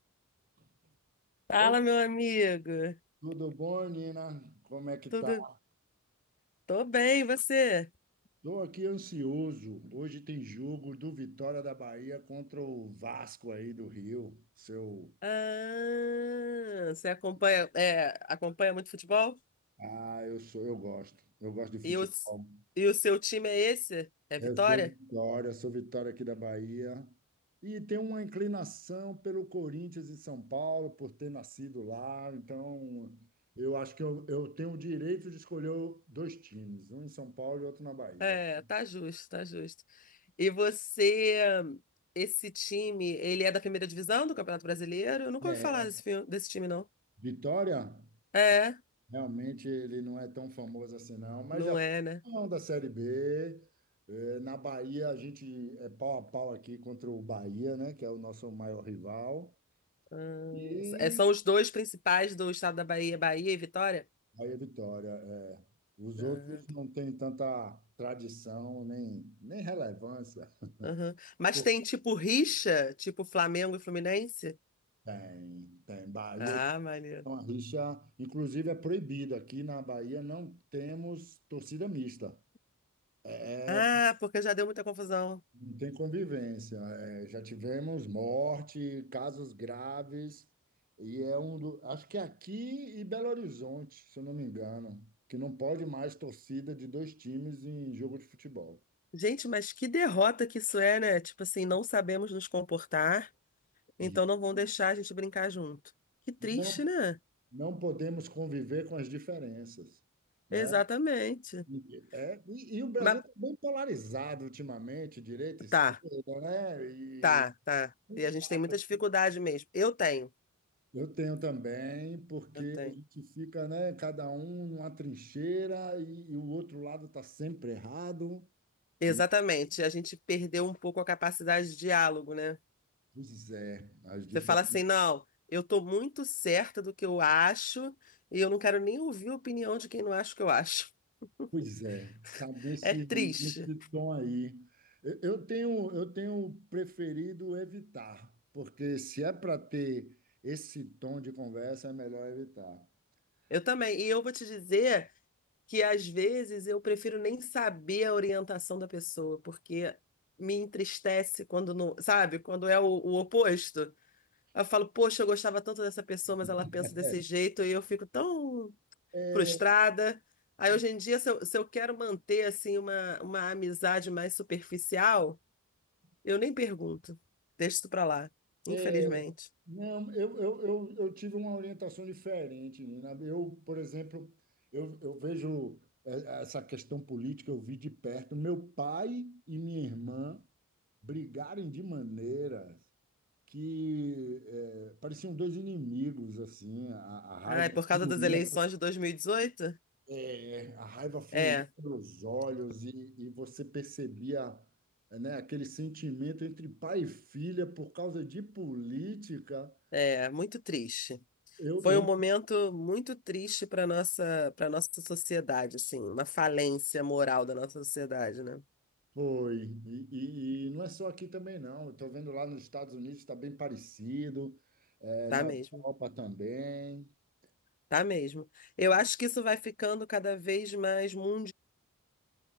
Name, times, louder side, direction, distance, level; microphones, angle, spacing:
voice 1, 1.5-3.0 5.1-5.4 6.7-7.9 15.2-19.4 21.8-22.1 22.8-24.9 38.2-39.7 40.4-41.8 42.2-46.8 48.3-48.8 51.5-52.2 60.1-64.0 66.2-66.4 70.8-74.5 76.4-77.2 83.7-85.4 99.1-103.3 104.0-105.8 106.3-107.1 110.5-111.6 113.0-113.2 115.7-116.0 117.2-117.9 118.2-120.3 122.8-122.9 129.0-132.6 134.3-135.2 135.5-137.9 138.3-140.9 141.4-141.5 142.3-142.4 142.8-143.7 153.5-155.1 155.7-160.0 160.4-163.9 164.5-168.7 169.3-170.2 170.6-175.4 176.2-177.2 177.6-178.3 178.6-179.3 197.5-199.8 201.3-201.7 209.9-211.2 211.8-218.6 225.3-225.8 227.9-231.5, left 4 dB, 40° left, 0.9 m, -30 dB
voice 2, 3.2-5.5 8.4-15.1 19.8-22.6 24.4-27.1 27.6-33.2 33.6-38.4 45.4-45.9 47.2-48.1 49.1-51.8 52.2-53.7 54.1-59.5 60.5-61.2 64.4-65.6 66.0-70.9 71.5-71.7 75.0-76.6 77.2-82.4 83.2-83.9 85.6-90.4 91.0-98.8 104.0-104.2 106.4-106.9 107.5-109.9 110.5-110.8 111.7-115.7 116.1-117.4 118.1-118.6 120.9-128.5 129.1-129.2 133.1-134.6 141.5-144.7 145.0-148.3 148.5-150.2 150.4-152.9 166.4-167.2 169.1-169.6 170.7-170.8 178.7-179.3 179.7-184.3 184.7-185.8 186.0-190.5 191.0-192.8 193.5-197.7 198.0-198.5 200.1-204.6 205.1-209.7 211.6-212.1 219.1-224.6 225.0-225.6 225.8-227.1, right 2 dB, 40° right, 3.2 m, -38 dB
head